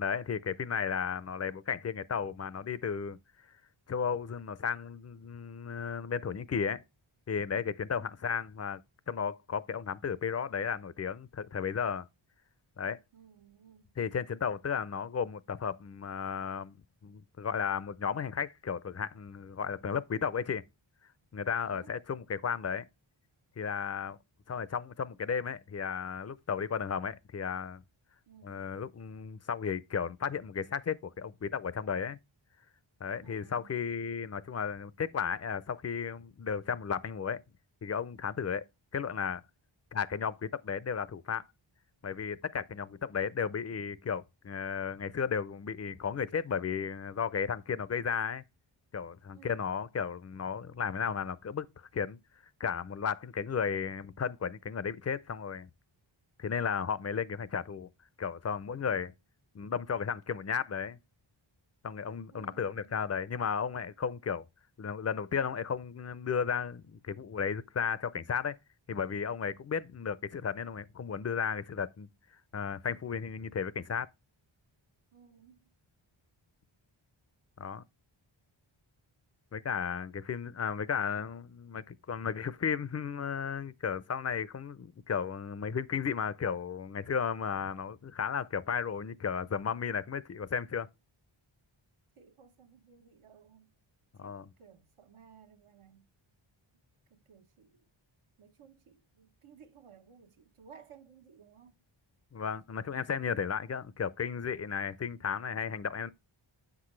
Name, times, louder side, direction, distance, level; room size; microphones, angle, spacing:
voice 1, 0.0-3.2 3.9-6.8 7.3-8.8 9.1-12.1 12.8-13.0 14.0-16.8 17.0-20.6 21.3-22.9 23.6-24.2 24.5-27.8 28.4-32.2 33.0-37.4 37.8-38.6 38.9-39.4 39.9-41.5 42.0-48.4 48.9-51.7 51.9-52.2 52.6-55.7 56.4-57.9 58.2-59.1 59.5-61.0 61.8-64.5 64.8-68.6 68.9-72.1 72.5-74.1 77.6-77.8 79.5-90.9 94.2-94.5 102.3-106.1, left 6 dB, 35° left, 0.4 m, -34 dB
voice 2, 7.9-8.3 13.1-13.9 21.6-21.9 28.3-28.6 33.2-34.0 49.3-49.7 62.3-62.9 75.1-75.7 92.2-93.7 94.2-96.0 97.1-97.9 98.4-101.8, right 7 dB, 85° right, 1.1 m, -58 dB
8.0 x 6.0 x 3.1 m
wide cardioid pair, 95°, 49 cm